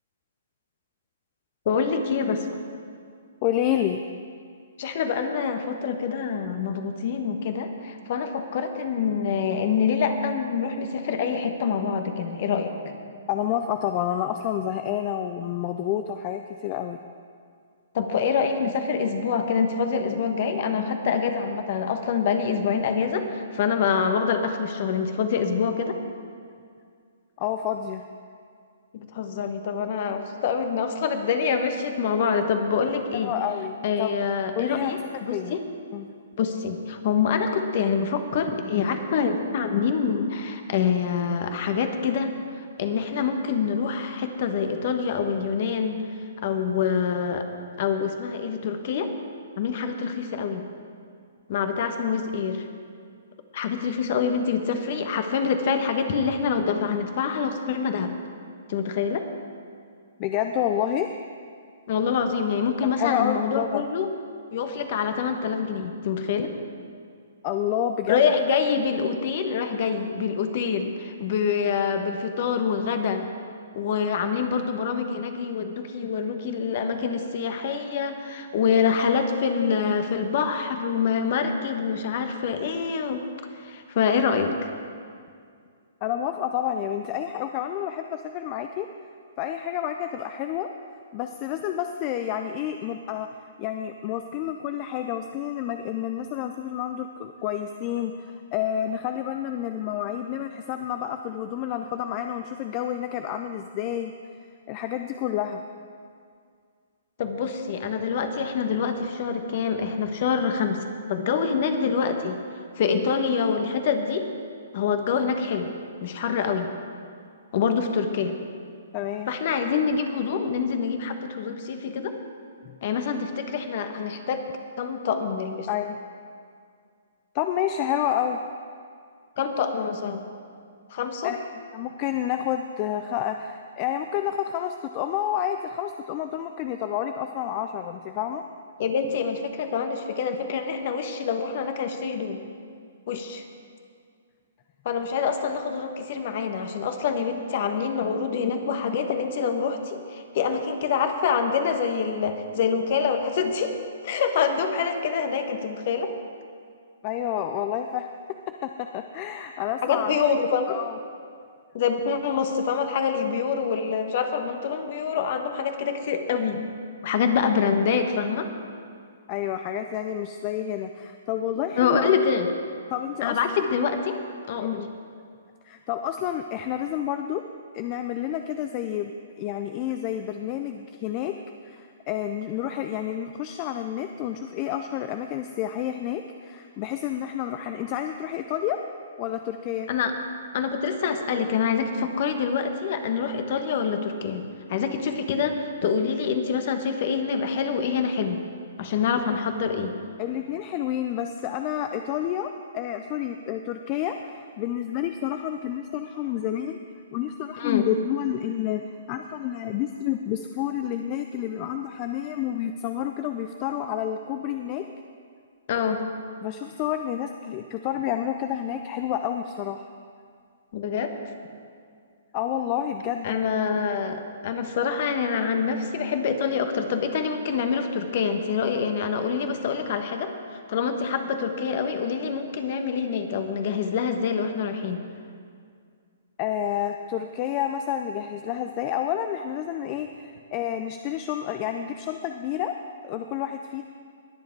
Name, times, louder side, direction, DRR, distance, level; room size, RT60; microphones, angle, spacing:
voice 1, 1.6-2.4 4.8-12.8 17.9-26.0 28.9-33.3 33.8-35.6 36.4-46.0 46.4-47.5 47.8-49.1 49.6-50.6 51.5-52.7 53.5-58.1 58.7-59.2 61.9-64.1 64.5-66.5 68.1-73.2 73.7-83.2 83.6-84.7 107.2-112.4 112.7-114.3 114.7-115.7 116.0-116.7 117.5-118.3 119.3-122.1 122.8-124.5 124.8-125.7 129.4-130.3 130.9-131.3 138.8-142.4 143.1-143.4 144.8-153.7 154.0-156.1 159.8-160.8 161.7-166.6 167.0-168.5 171.8-172.5 173.2-174.2 174.5-174.8 189.9-190.1 190.5-198.4 198.8-199.9 207.6-207.8 215.7-216.0 220.7-221.1 223.2-235.0, left 6 dB, 50° left, 6 dB, 1.3 m, -26 dB
voice 2, 3.4-4.0 13.3-17.0 27.4-28.0 33.2-34.1 34.6-35.6 35.9-36.1 60.2-61.2 63.0-63.8 67.4-68.3 86.0-88.9 89.4-90.7 91.1-104.1 104.7-105.6 118.1-118.2 118.9-119.3 122.7-122.8 125.7-126.0 127.3-128.4 131.2-131.4 131.7-138.4 157.0-158.1 158.6-160.1 160.7-161.0 169.3-172.1 172.9-173.6 174.6-174.9 175.6-177.4 177.7-179.1 179.4-181.3 181.6-188.8 189.2-189.9 199.2-199.4 200.2-206.8 207.1-208.8 209.1-214.8 216.4-219.9 222.3-223.4 236.4-242.8 243.0-243.8, left 11 dB, 35° left, 7 dB, 0.5 m, -29 dB
20.5 x 7.2 x 4.7 m, 2.2 s
hypercardioid pair, 135°, 0 cm